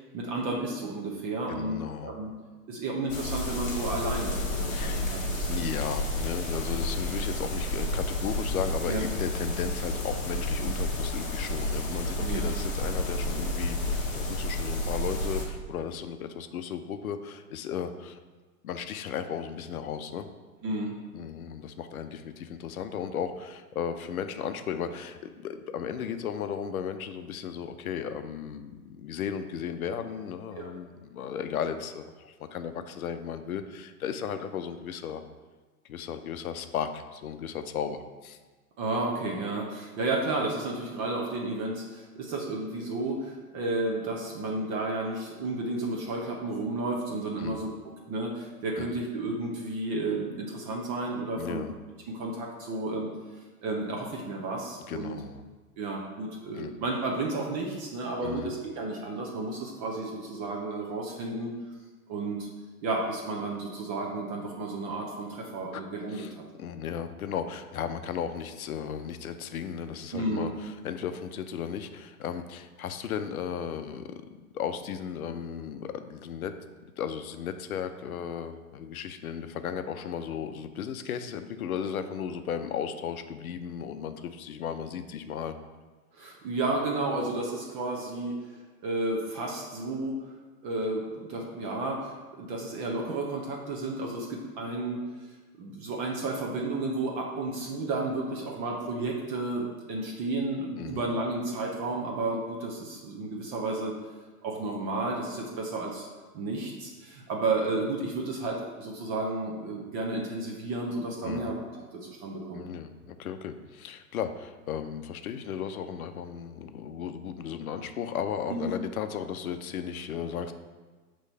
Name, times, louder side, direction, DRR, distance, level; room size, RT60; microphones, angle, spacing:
voice 1, 0.1-2.3 2.7-5.5 8.9-9.0 12.2-12.5 20.6-20.9 30.6-30.7 38.8-47.7 48.1-51.7 52.1-53.1 53.6-55.1 55.8-61.5 62.1-62.5 62.8-66.4 70.1-70.5 86.1-88.4 88.8-90.2 90.6-95.0 95.6-103.9 104.4-106.1 106.3-111.5 111.9-112.7 118.5-118.8, right 2 dB, 35° right, -1 dB, 0.9 m, -32 dB
voice 2, 1.5-2.2 4.7-5.1 5.5-18.2 18.6-20.3 21.1-35.2 35.9-38.4 47.4-47.6 48.8-48.9 51.4-51.7 54.9-55.4 56.5-56.7 58.2-58.5 65.7-65.8 66.1-74.1 74.5-76.5 77.0-85.5 100.8-101.0 111.2-111.5 112.5-120.5, left 8 dB, 70° left, 9 dB, 0.7 m, -35 dB
sound 1, 3.1-15.5, left 1 dB, 15° left, 1.0 m, -30 dB
6.3 x 3.1 x 5.4 m, 1.3 s
hypercardioid pair, 110°, 45 cm